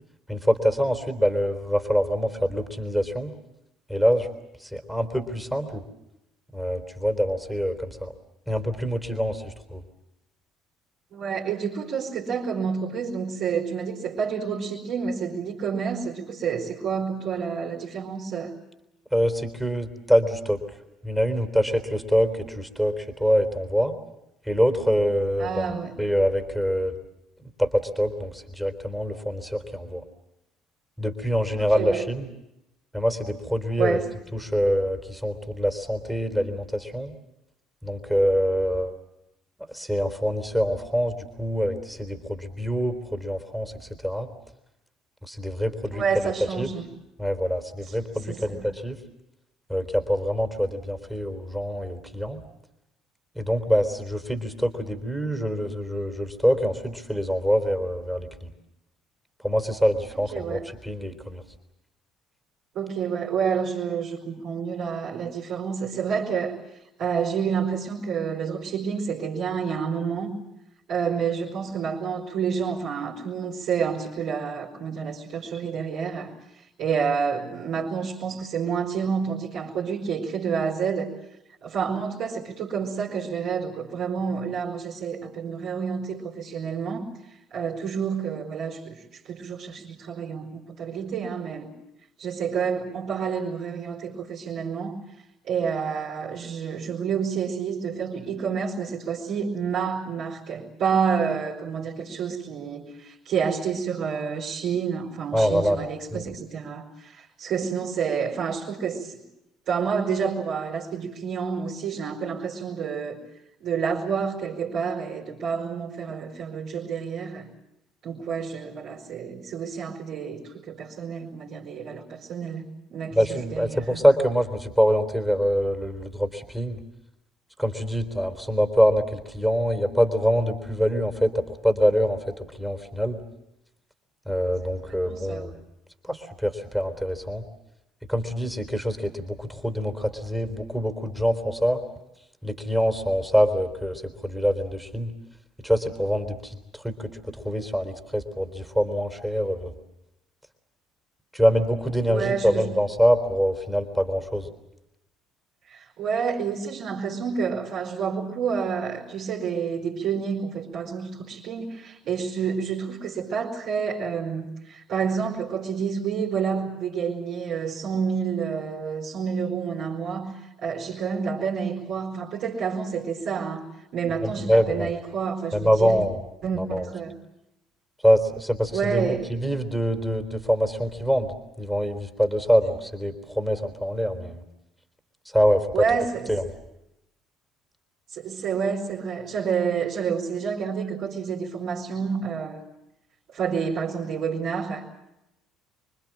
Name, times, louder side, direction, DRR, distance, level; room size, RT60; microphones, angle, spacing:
voice 1, 0.3-3.3 3.9-4.3 4.6-5.8 6.5-8.1 8.5-9.8 19.1-20.6 21.0-23.9 24.5-25.7 26.0-26.9 27.6-30.0 31.0-32.3 32.9-34.0 34.3-37.1 37.8-38.9 39.7-44.3 45.2-46.0 46.6-46.7 47.2-49.0 49.7-52.4 53.4-58.5 59.4-61.4 105.3-105.8 106.1-106.2 123.1-126.8 127.6-133.2 134.3-135.5 136.1-137.4 138.1-141.8 142.4-145.1 145.6-149.7 151.3-154.5 174.2-174.9 175.5-176.2 176.6-176.9 178.0-184.4 185.3-185.9 186.3-186.5, equal, ahead, 6 dB, 3.6 m, -25 dB
voice 2, 11.1-18.5 25.4-26.0 31.6-32.0 33.8-34.1 45.9-46.9 47.8-47.9 48.3-48.7 60.1-60.6 62.7-66.6 67.0-70.4 70.9-76.3 76.8-81.1 81.6-87.1 87.5-91.7 92.2-95.0 95.5-109.2 109.7-113.2 113.6-117.5 118.0-124.0 134.9-135.5 152.1-152.7 155.7-173.7 173.9-176.0 176.4-177.2 178.7-179.3 185.7-186.3 188.1-192.6 193.3-194.9, right 6 dB, 55° right, -4 dB, 4.5 m, -29 dB
27.0 x 24.0 x 7.4 m, 0.88 s
figure-of-eight pair, 55°, 0 cm